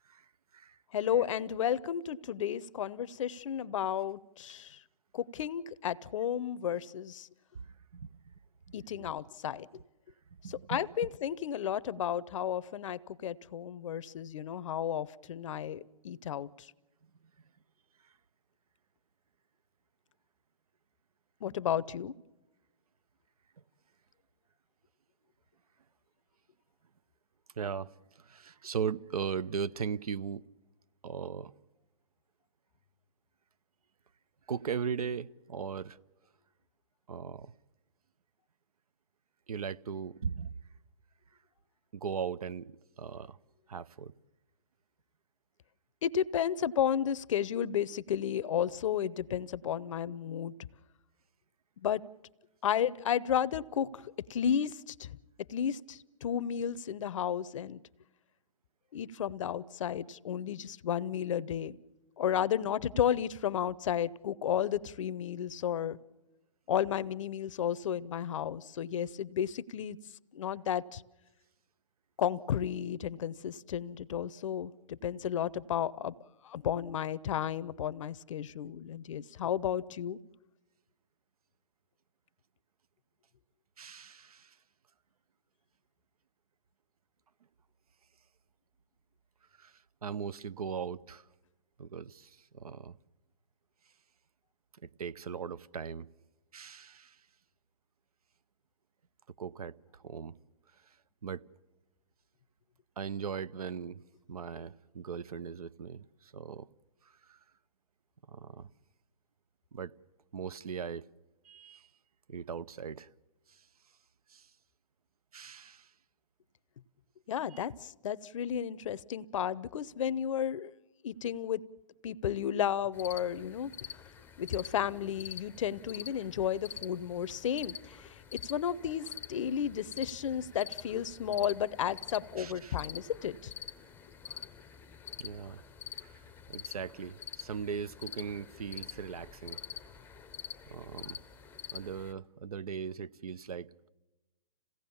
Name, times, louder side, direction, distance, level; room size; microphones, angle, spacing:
voice 1, 0.9-4.8 5.1-7.3 8.7-9.7 10.5-16.7 21.4-22.1 46.0-50.5 51.8-52.0 52.6-55.1 55.5-57.8 58.9-61.8 62.2-66.0 66.7-70.0 70.3-71.0 72.2-76.1 76.4-80.2 117.3-120.7 121.0-121.6 122.0-123.7 124.4-133.5, left 9 dB, 55° left, 0.7 m, -33 dB
voice 2, 7.6-8.3 8.9-9.0 10.4-10.8 27.6-27.9 28.2-30.5 31.0-31.5 34.5-36.0 37.1-37.5 39.5-40.5 41.9-43.4 43.7-44.1 83.8-84.5 89.6-89.7 90.0-91.2 91.8-93.0 94.8-96.1 96.5-97.2 99.4-99.8 100.0-100.3 101.2-101.5 103.0-104.0 104.3-106.7 107.3-107.4 108.3-108.7 109.7-110.0 110.3-111.0 111.4-111.9 112.3-113.1 114.3-114.5 115.3-115.9 117.5-117.6 132.4-132.8 135.2-135.6 136.5-139.6 140.7-141.2 141.7-143.9, right 6 dB, 75° right, 0.7 m, -38 dB
sound 1, 122.9-142.1, left 9 dB, 10° left, 0.6 m, -46 dB
27.0 x 17.0 x 7.0 m
hypercardioid pair, 130°, 19 cm